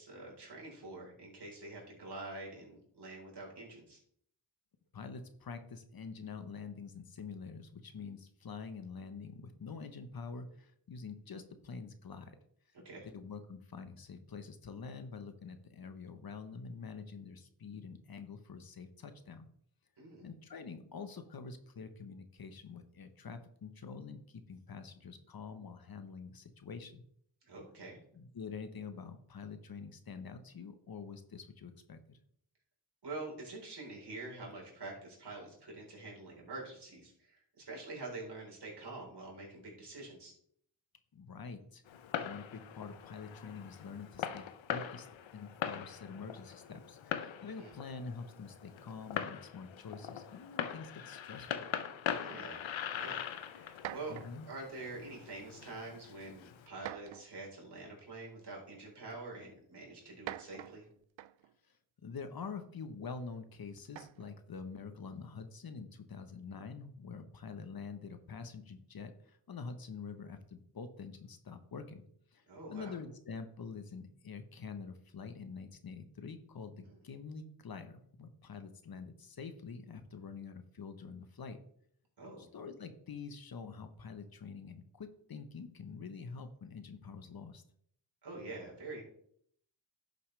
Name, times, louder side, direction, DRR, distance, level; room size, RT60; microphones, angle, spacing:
voice 1, 0.0-4.0 12.7-13.1 20.0-20.3 27.4-28.0 33.0-40.3 47.6-47.8 52.2-54.1 54.5-60.8 72.5-73.0 76.9-77.0 82.2-82.5 88.2-89.0, right 2 dB, 60° right, -2 dB, 4.1 m, -46 dB
voice 2, 4.9-12.4 13.0-19.5 20.2-27.0 28.1-32.2 41.1-41.8 42.2-45.1 45.3-51.6 54.1-54.5 62.0-72.0 72.3-72.4 72.7-81.6 82.4-87.6, left 5 dB, 50° left, 9 dB, 1.1 m, -46 dB
Fireworks, 41.9-56.7, left 9 dB, 80° left, 0.8 m, -42 dB
sound 1, 53.1-53.2 53.7-54.5 55.4-55.7 56.8-57.5 58.6-58.7 60.0-61.6 63.8-64.4, right 13 dB, 80° right, 0.5 m, -46 dB
11.0 x 6.9 x 3.3 m, 0.66 s
cardioid pair, 70°, 45 cm